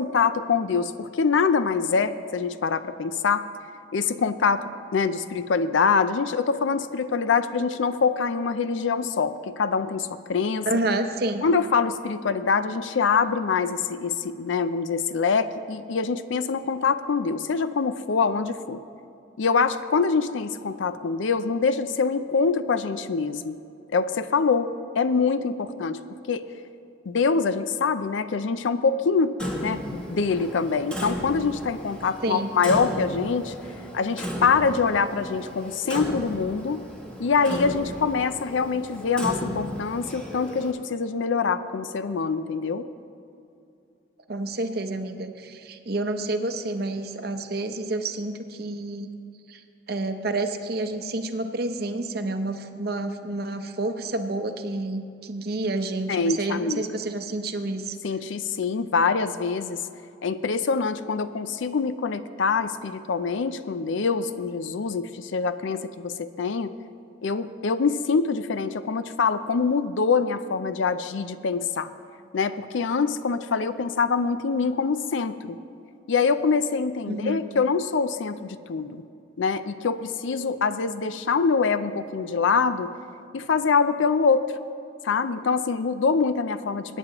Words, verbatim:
contato com Deus, porque nada mais é, se a gente parar para pensar, esse contato, né, de espiritualidade. A gente, eu estou falando de espiritualidade para a gente não focar em uma religião só, porque cada um tem sua crença. Uhum, sim. Quando eu falo espiritualidade, a gente abre mais esse, esse, né, vamos dizer, esse leque e, e a gente pensa no contato com Deus, seja como for, aonde for. E eu acho que quando a gente tem esse contato com Deus, não deixa de ser um encontro com a gente mesmo. É o que você falou, é muito importante, porque Deus, a gente sabe, né, que a gente é um pouquinho, né, dele também. Então, quando a gente está em contato Sim. com algo maior que a gente, a gente para de olhar para a gente como centro do mundo e aí a gente começa a realmente ver a nossa importância e o tanto que a gente precisa de melhorar como ser humano, entendeu? Com certeza, amiga. E eu não sei você, mas às vezes eu sinto que é, parece que a gente sente uma presença, né? Uma, uma, uma força boa que, que guia a gente. É, você, não sei se você já sentiu isso. Senti sim, várias vezes. É impressionante quando eu consigo me conectar espiritualmente com Deus, com Jesus, enfim, seja a crença que você tenha, eu, eu me sinto diferente. É como eu te falo, como mudou a minha forma de agir, de pensar. Né? Porque antes, como eu te falei, eu pensava muito em mim como centro. E aí eu comecei a entender uhum. que eu não sou o centro de tudo, né? E que eu preciso, às vezes, deixar o meu ego um pouquinho de lado e fazer algo pelo outro, sabe? Então, assim, mudou muito a minha forma de pensar.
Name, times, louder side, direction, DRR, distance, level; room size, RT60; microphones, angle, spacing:
voice 1, 0.0-3.4 3.9-4.6 4.9-10.7 11.4-18.8 19.4-23.6 23.9-26.0 26.3-26.5 27.1-29.4 29.6-33.5 33.9-36.8 37.2-42.9 56.1-56.8 58.0-59.8 60.2-66.7 67.2-71.9 72.3-75.6 76.1-79.0 79.4-82.9 83.3-84.4 85.0-87.0, left 5 dB, 75° left, 12 dB, 0.5 m, -24 dB
voice 2, 10.7-11.4 32.2-32.5 44.3-49.1 49.5-49.6 49.9-58.0 77.1-77.5, right 2 dB, 50° right, 7 dB, 0.7 m, -29 dB
Clock, 29.4-40.7, equal, 5° left, 1.1 m, -35 dB
22.0 x 9.1 x 3.0 m, 2.5 s
head